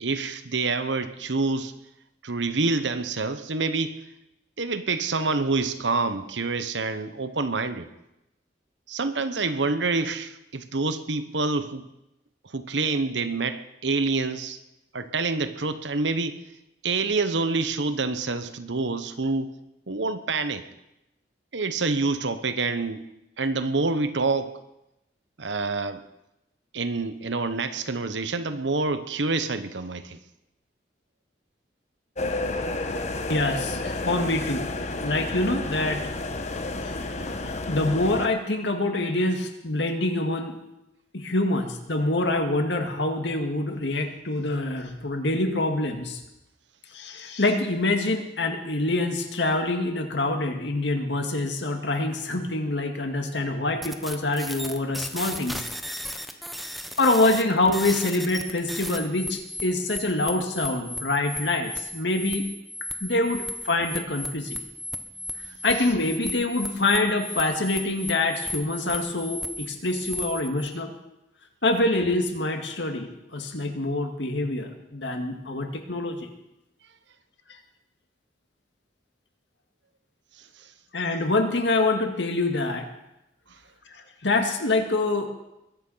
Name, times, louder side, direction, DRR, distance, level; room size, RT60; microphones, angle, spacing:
voice 1, 0.0-1.7 2.2-4.0 4.6-7.9 8.9-11.8 12.5-14.6 14.9-16.4 16.8-19.5 19.9-20.6 21.5-23.0 23.4-24.5 25.4-26.0 26.7-30.2 65.4-65.6, right 3 dB, 80° right, 11 dB, 1.1 m, -27 dB
sound 1, 32.2-38.3, left 2 dB, 40° left, 1.2 m, -31 dB
voice 2, 33.3-34.6 35.0-36.1 36.8-37.1 37.4-40.6 41.1-46.2 46.9-55.6 57.0-62.5 63.0-64.6 65.6-70.9 71.6-76.3 80.9-82.9 83.9-85.3, left 2 dB, 75° left, 5 dB, 2.1 m, -25 dB
sound 2, 53.8-70.7, equal, ahead, 1.0 m, -35 dB
21.5 x 9.3 x 5.7 m, 0.89 s
head